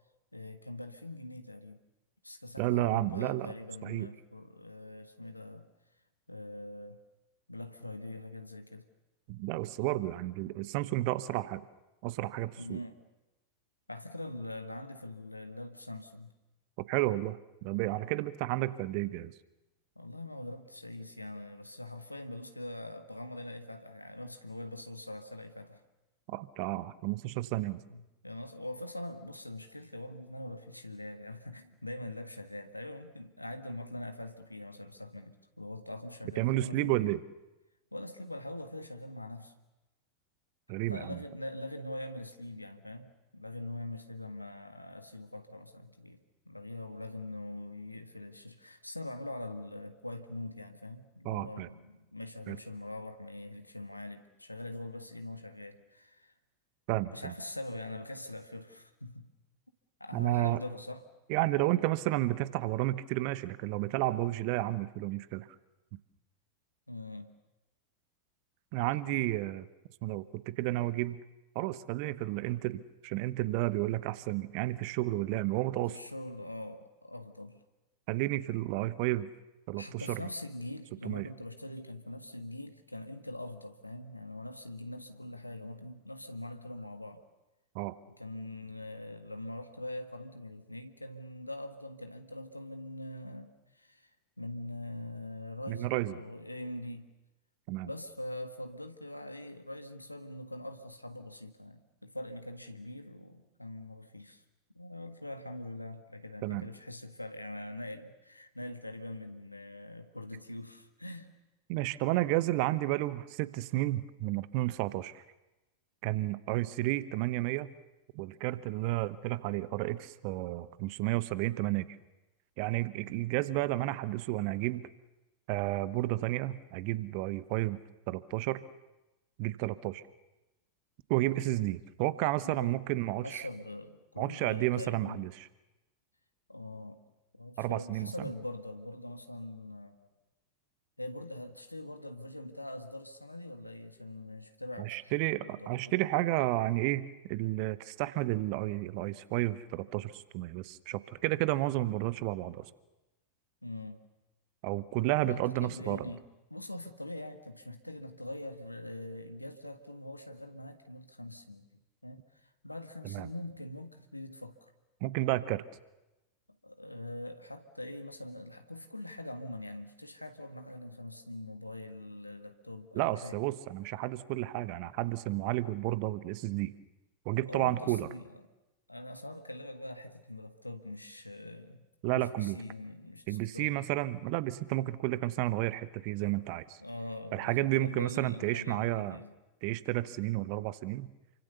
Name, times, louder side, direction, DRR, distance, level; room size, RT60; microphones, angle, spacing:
voice 1, 0.3-1.8 2.2-5.7 6.3-7.0 7.5-8.9 12.6-12.9 13.9-16.3 19.9-25.8 27.9-37.1 37.9-39.5 40.9-56.3 57.1-59.3 60.0-61.0 66.9-67.3 69.1-69.3 75.9-77.6 79.7-87.2 88.1-94.1 94.4-97.1 97.8-104.4 104.7-111.3 132.4-132.7 133.2-135.2 136.5-137.0 137.4-140.1 141.0-145.9 153.6-154.0 155.3-156.2 156.5-164.7 166.6-173.4 177.4-178.4 178.9-181.8 182.1-183.7 186.8-189.3, left 1 dB, 85° left, 7 dB, 1.6 m, -43 dB
voice 2, 2.6-3.5 3.8-4.1 9.3-11.6 12.0-12.8 16.8-19.3 26.3-27.8 36.4-37.2 40.7-41.2 51.2-51.7 52.5-52.6 56.9-57.3 60.1-60.6 61.3-65.5 68.7-69.6 70.0-71.2 71.5-76.0 78.1-79.3 79.7-80.2 81.0-81.3 87.7-88.0 95.7-96.1 97.7-97.9 106.4-106.6 111.7-115.2 116.0-117.7 118.1-122.0 122.6-124.9 125.5-127.8 128.1-128.6 129.4-130.0 131.1-133.5 134.2-135.3 137.6-138.3 144.8-152.6 154.6-156.0 163.0-163.3 165.0-165.6 172.9-176.7 177.2-178.1 182.0-182.6 183.3-186.8 187.3-189.2 189.6-191.1, right 17 dB, 45° right, 16 dB, 1.1 m, -31 dB
28.5 x 24.5 x 6.9 m, 1.0 s
figure-of-eight pair, 90°, 0 cm